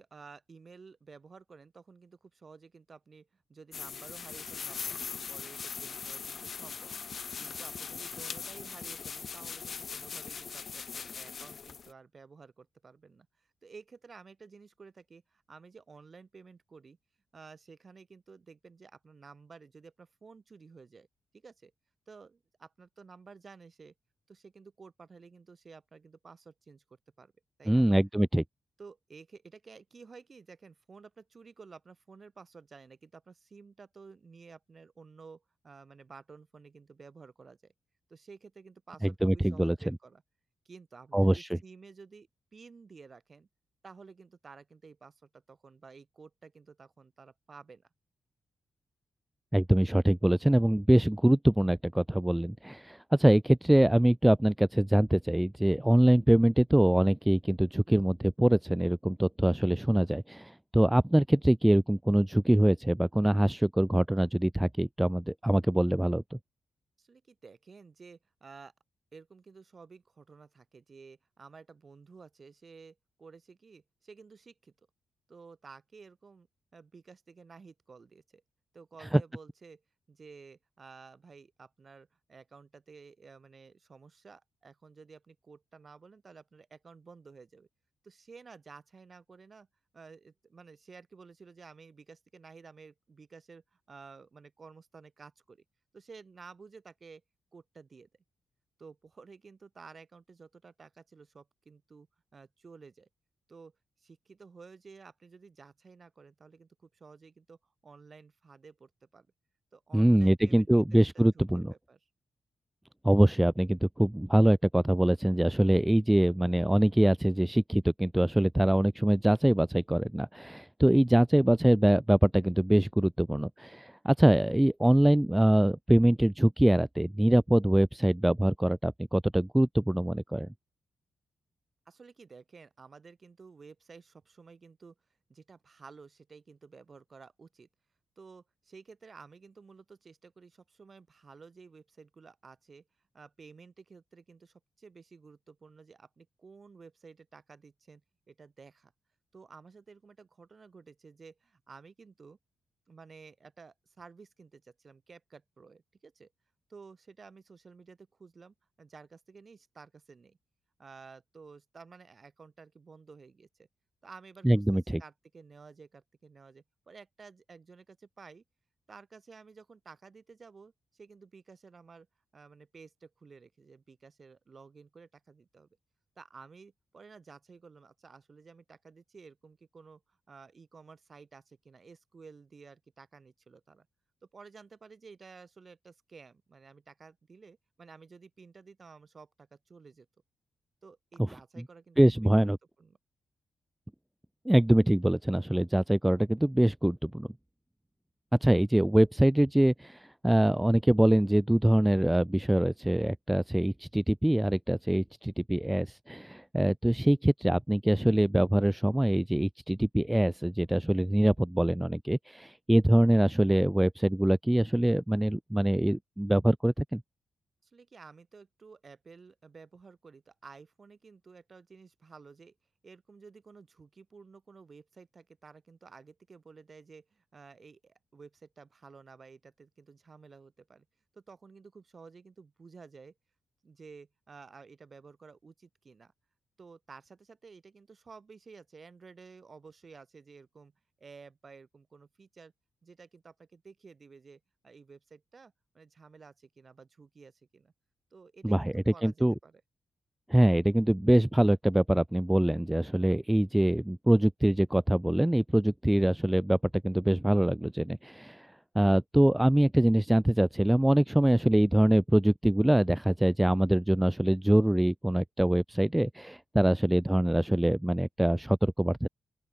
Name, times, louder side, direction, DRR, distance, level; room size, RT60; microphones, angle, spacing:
voice 1, 0.0-6.9 7.4-17.0 17.3-21.1 21.3-21.7 22.1-23.9 24.3-27.3 27.6-27.9 28.8-37.7 38.1-40.2 40.7-43.5 43.8-47.9 67.0-68.7 69.1-74.7 75.3-76.5 76.7-78.4 78.7-79.8 80.1-87.7 88.0-89.7 89.9-95.6 95.9-97.2 97.5-98.1 98.8-102.1 102.3-103.1 103.5-103.7 104.0-107.6 107.8-109.3 109.7-110.9 111.1-112.0 131.9-134.9 135.3-137.7 138.2-142.8 143.1-148.0 148.3-148.9 149.3-152.4 152.9-156.3 156.7-160.4 160.8-163.7 164.0-168.4 168.9-172.1 172.3-175.7 176.2-180.0 180.3-183.9 184.3-190.1 190.8-192.5 192.8-193.0 217.6-222.5 222.8-230.9 231.1-233.1 233.6-236.1 236.6-240.7 241.0-242.5 242.8-247.7 248.1-249.6 261.1-261.5, right 5 dB, 40° right, 3.9 m, -53 dB
sound 1, 3.7-11.9, left 6 dB, 50° left, 0.8 m, -40 dB
voice 2, 27.7-28.4 39.2-39.8 41.1-41.6 49.5-66.4 79.1-79.2 109.9-111.7 113.0-130.5 164.4-165.0 191.2-191.3 192.0-192.6 194.5-197.3 198.4-217.0 248.4-249.3 250.3-256.6 256.8-269.1, right 1 dB, 5° right, 0.3 m, -24 dB
open air
cardioid pair, 90°, 0 cm